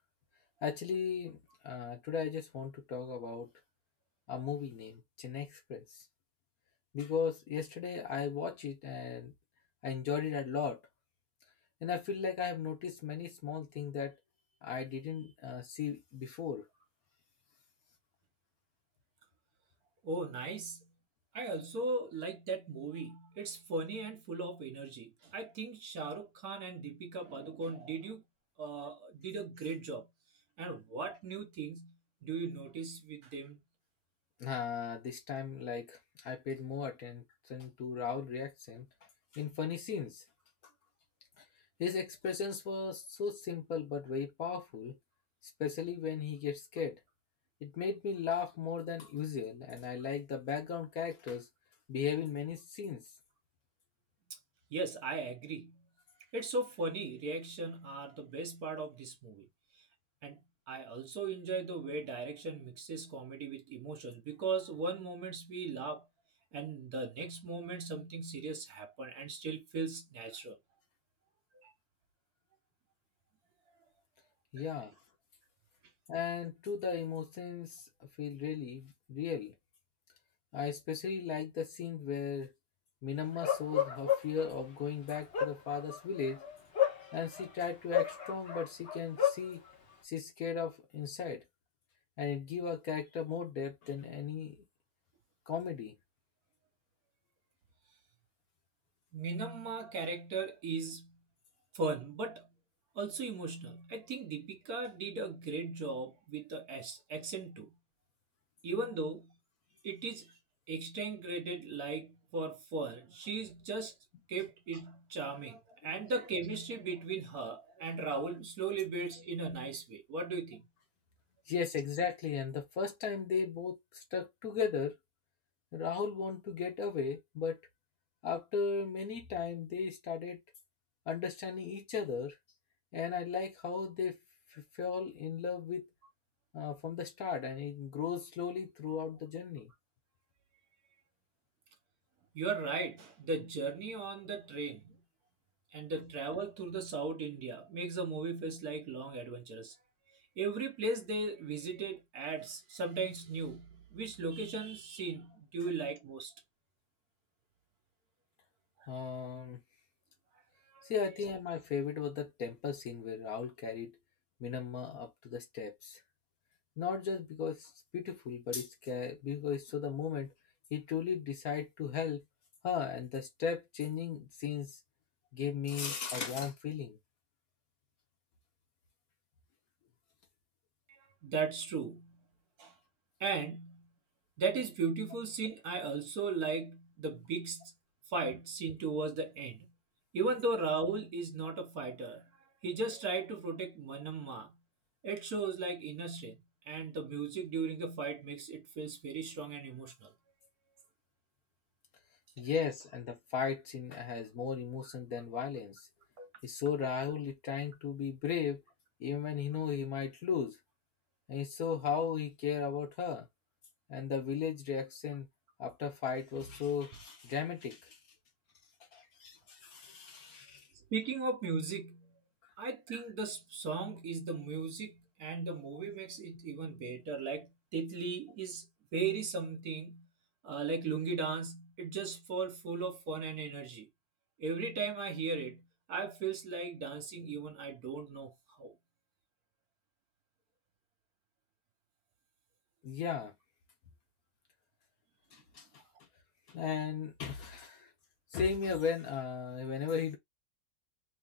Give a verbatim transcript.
Actually, uh, today I just want to talk about a movie named Chennai Express because yesterday I watched it and I enjoyed it a lot. And I feel like I have noticed many small things that I didn't uh, see before. Oh, nice. I also like that movie. It's funny and full of energy. I think Shah Rukh Khan and Deepika Padukone did you uh, did a great job. And what new things do you notice with them? Uh, this time, like I paid more attention to Rahul reaction in funny scenes. His expressions were so simple but very powerful, especially when he gets scared. It made me laugh more than usual, and I like the background characters behave in many scenes. Yes, I agree. It's so funny. Reaction are the best part of this movie. And I also enjoy the way direction mixes comedy with emotion because one moment we laugh and the next moment something serious happen and still feels natural. Yeah, and to the emotions feel really real. I especially like the scene where Minamma shows her fear of going back to the father's village, and she tried to act strong, but she can see she's scared of inside, and it give her character more depth than any comedy. Minamma character is fun but also emotional. I think Deepika did a great job with the as- accent too. Even though it is exaggerated like for fun, she just kept it charming. And the chemistry between her and Rahul slowly builds in a nice way. What do you think? Yes, exactly. And the first time they both stuck together, Rahul wanted to get away, but after many times they started understanding each other, and I like how they f- fall in love with uh, from the start, and it grows slowly throughout the journey. You are right. The journey on the train and the travel through the South India makes the movie feels like long adventures. Every place they visited adds sometimes new. Which location scene do you like most? Um, See, I think my favorite was the temple scene where Rahul carried Minamma up to the steps. Not just because it's beautiful, but it's ca- because so the moment he truly decided to help her, and the step changing scenes gave me a warm feeling. That's true. And that is beautiful scene. I also like the big s- fight scene towards the end. Even though Rahul is not a fighter, he just tried to protect Manamma. It shows like inner strength, and the music during the fight makes it feels very strong and emotional. Yes, and the fight scene has more emotion than violence. He saw Rahul is trying to be brave even when he know he might lose. And he saw how he care about her. And the village reaction after fight was so dramatic. Speaking of music, I think the s- song is the music and the movie makes it even better. Like Titli is very something uh, like Lungi Dance. It just fall full of fun and energy. Every time I hear it, I feels like dancing even I don't know how. Yeah, and same here when uh, whenever he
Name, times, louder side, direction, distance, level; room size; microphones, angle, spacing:
voice 1, 0.6-3.5 4.3-6.0 6.9-9.3 9.8-10.8 11.8-14.1 14.6-16.7 34.4-38.9 39.3-40.2 41.4-41.5 41.8-45.0 45.6-47.0 47.6-51.5 51.9-53.0 74.5-74.9 76.1-77.8 78.2-79.5 80.5-82.5 83.0-86.4 87.1-89.6 90.0-91.4 92.2-94.5 95.5-95.9 115.8-115.9 121.5-124.9 125.7-127.6 128.2-130.4 131.1-132.4 132.9-134.2 134.5-135.9 136.5-139.7 158.9-159.6 160.8-164.0 164.4-166.0 166.8-170.3 170.7-172.2 172.6-174.8 175.3-177.0 202.4-205.9 206.4-208.6 209.0-210.6 211.3-213.3 213.9-215.3 215.6-218.0 218.9-220.7 242.8-243.3 245.3-245.7 246.5-247.9 248.3-250.2, left 7 dB, 60° left, 1.2 m, -36 dB
voice 2, 20.0-20.9 21.3-28.2 28.6-30.1 30.6-31.9 32.2-33.6 54.7-55.8 56.3-59.5 60.2-60.4 60.7-66.0 66.5-70.6 71.5-71.7 99.1-101.2 101.7-102.5 103.0-107.7 108.6-109.3 109.8-110.3 110.7-113.9 114.3-120.7 142.3-145.0 145.7-149.7 150.4-156.3 160.7-160.9 181.2-182.2 182.6-182.7 183.2-183.9 184.4-187.7 188.1-189.7 190.1-192.3 192.6-194.6 195.0-196.4 196.7-200.1 206.2-206.3 220.9-222.1 222.6-228.7 228.9-230.1 230.4-233.9 234.4-238.3 238.6-238.7, right 4 dB, 60° right, 1.3 m, -37 dB
Bark, 83.4-84.5 85.1-87.5 87.9-89.5, left 10 dB, 45° left, 1.3 m, -31 dB
3.1 x 2.8 x 3.4 m
omnidirectional pair, 1.9 m